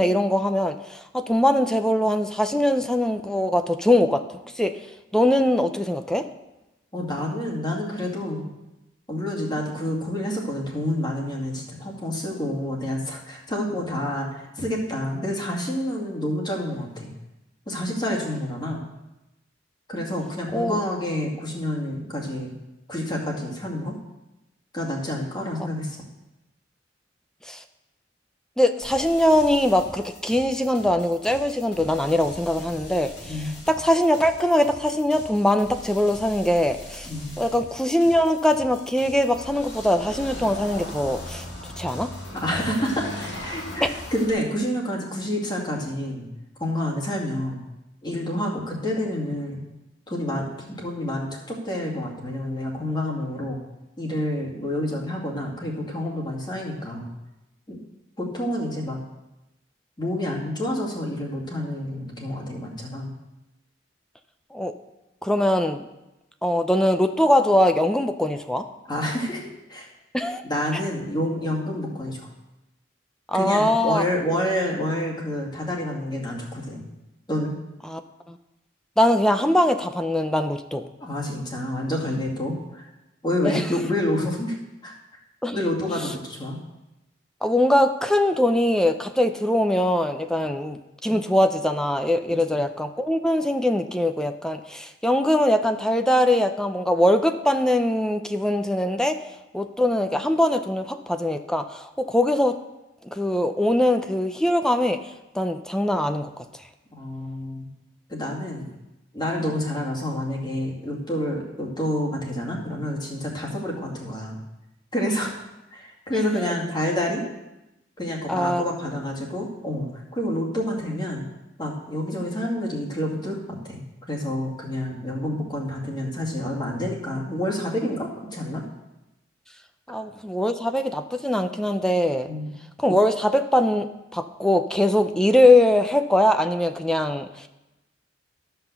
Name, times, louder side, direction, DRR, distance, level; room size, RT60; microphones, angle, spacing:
voice 1, 0.0-4.2 4.6-4.7 5.1-6.3 20.5-20.8 27.5-27.6 28.6-37.1 37.4-41.5 41.8-42.1 43.8-43.9 64.5-64.7 65.2-65.8 66.4-68.7 70.1-70.4 73.3-74.0 77.8-78.0 78.3-78.4 79.0-80.9 83.4-83.6 85.4-85.6 87.4-99.2 99.5-102.6 103.1-105.0 105.3-106.3 116.4-116.5 118.3-118.6 129.9-132.3 132.8-137.5, left 1 dB, 5° left, 8 dB, 0.5 m, -22 dB
voice 2, 6.9-8.5 9.1-17.1 17.7-18.8 19.9-22.5 22.9-23.9 24.7-26.0 33.2-33.5 37.1-37.3 42.3-46.3 46.6-47.6 48.0-49.6 50.1-53.6 54.0-57.1 57.7-57.8 58.2-59.0 60.0-63.1 68.9-69.4 69.7-69.9 70.4-72.3 73.3-76.8 77.3-77.5 81.0-82.8 83.2-84.6 84.8-84.9 85.5-86.6 90.3-90.4 92.5-92.6 106.9-107.7 108.1-108.7 109.1-114.4 114.9-115.3 115.7-117.2 118.0-121.2 121.6-123.8 124.1-128.6 132.3-132.6, left 1 dB, 25° left, -2 dB, 2.3 m, -28 dB
sound 1, 28.8-44.3, left 1 dB, 65° left, 3.1 m, -44 dB
Car passing by / Traffic noise roadway noise, 39.3-44.4, left 1 dB, 80° left, 1.9 m, -38 dB
13.0 x 5.7 x 6.9 m, 0.97 s
head